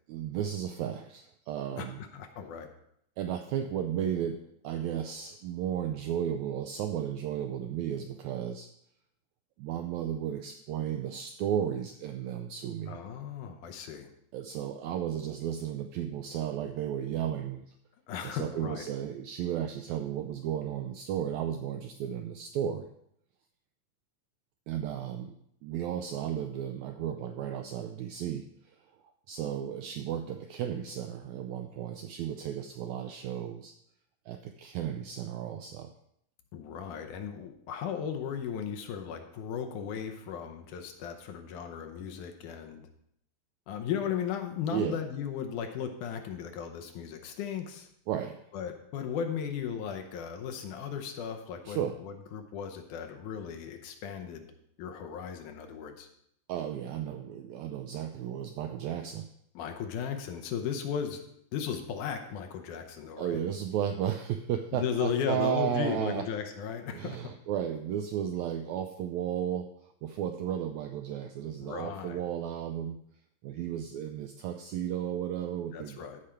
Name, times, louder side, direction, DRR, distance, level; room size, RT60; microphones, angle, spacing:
voice 1, 0.1-2.0 3.2-4.4 4.6-8.7 9.6-13.0 14.3-17.7 18.2-22.9 24.7-25.3 25.6-28.5 29.3-33.7 34.3-35.9 44.7-45.0 48.1-48.4 51.6-52.0 56.5-59.3 63.2-66.3 66.9-73.0 73.4-76.0, right 10 dB, 85° right, 6 dB, 1.6 m, -34 dB
voice 2, 1.8-2.7 12.9-14.1 18.1-18.8 36.5-42.9 43.7-47.9 48.5-54.5 54.8-56.1 59.6-61.2 61.5-63.4 64.7-67.3 71.6-72.2 75.7-76.2, left 8 dB, 75° left, 6 dB, 2.3 m, -36 dB
14.0 x 4.9 x 4.5 m, 0.71 s
omnidirectional pair, 3.8 m